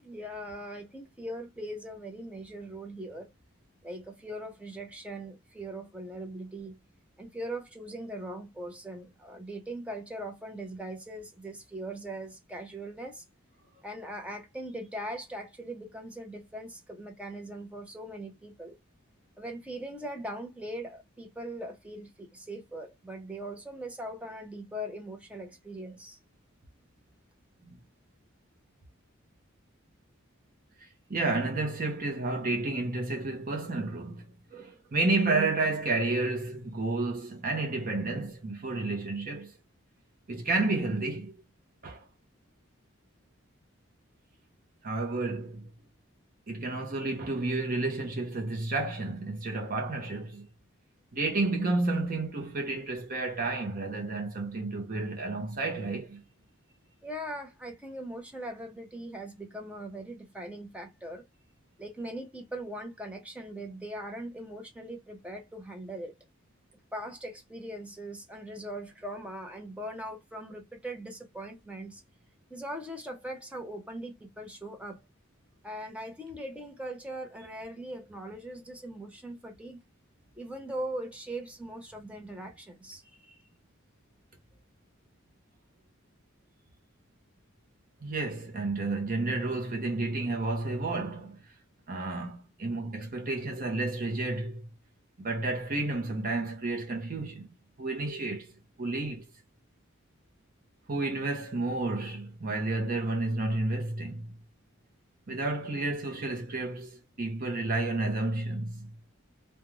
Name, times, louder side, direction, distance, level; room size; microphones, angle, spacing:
voice 1, 0.0-3.3 3.8-6.8 7.2-13.2 13.8-18.8 19.4-26.2 57.0-61.2 61.8-66.1 66.9-72.0 72.5-75.0 75.6-79.8 80.4-83.4, right 1 dB, 5° right, 0.7 m, -40 dB
voice 2, 30.8-34.2 34.5-39.5 40.3-41.4 41.8-42.1 44.8-45.7 46.5-50.5 51.1-56.2 88.0-91.5 91.9-94.7 95.2-97.5 97.8-98.5 98.8-99.3 100.9-104.3 105.3-108.9, right 2 dB, 45° right, 0.7 m, -31 dB
2.4 x 2.2 x 3.0 m
head